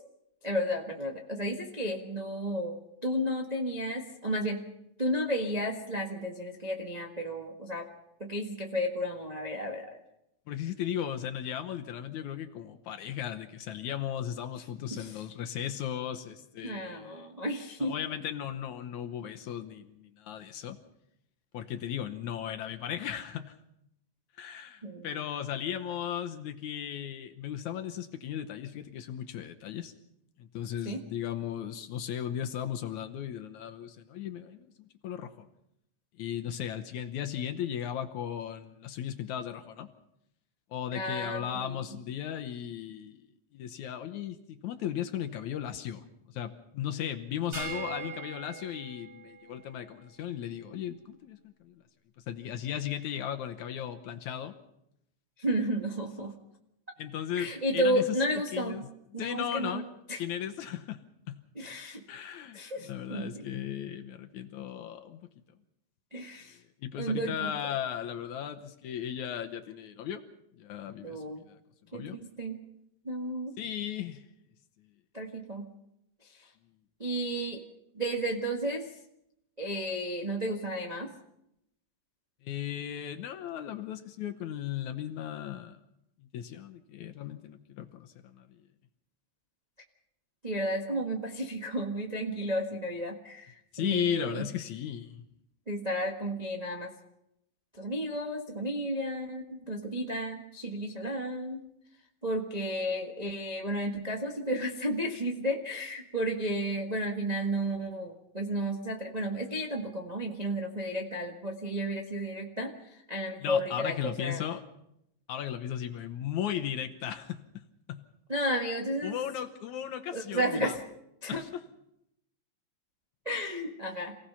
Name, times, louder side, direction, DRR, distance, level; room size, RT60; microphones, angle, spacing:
voice 1, 0.4-4.6 5.0-7.9 8.2-10.0 14.9-15.2 16.6-17.9 24.8-25.1 30.8-31.0 40.9-41.9 55.4-56.3 57.4-58.9 59.1-59.8 60.1-60.2 61.5-62.0 62.5-63.5 66.1-66.6 67.0-67.5 71.0-71.4 71.9-72.6 73.0-73.5 75.1-75.7 77.0-77.6 77.9-78.9 79.6-81.1 90.4-94.5 95.7-96.9 97.7-101.6 102.2-114.4 118.3-119.2 120.1-120.8 121.2-121.4 123.2-124.2, equal, 30° right, 0 dB, 0.7 m, -32 dB
voice 2, 10.5-17.2 17.8-20.8 21.5-23.6 24.4-29.9 30.4-35.5 36.2-39.9 40.7-43.3 43.5-51.8 52.3-54.5 57.0-58.2 58.5-58.9 59.2-59.9 60.2-61.0 61.3-61.4 62.1-65.2 66.8-70.2 70.6-71.6 71.9-72.2 73.6-74.2 82.4-85.8 86.2-88.5 93.7-95.2 113.4-114.6 115.3-118.0 119.0-120.8 121.3-121.6, left 10 dB, 70° left, 7 dB, 2.1 m, -36 dB
sound 1, 47.5-50.1, right 4 dB, 50° right, 7.5 m, -41 dB
27.5 x 17.5 x 5.7 m, 0.80 s
omnidirectional pair, 4.0 m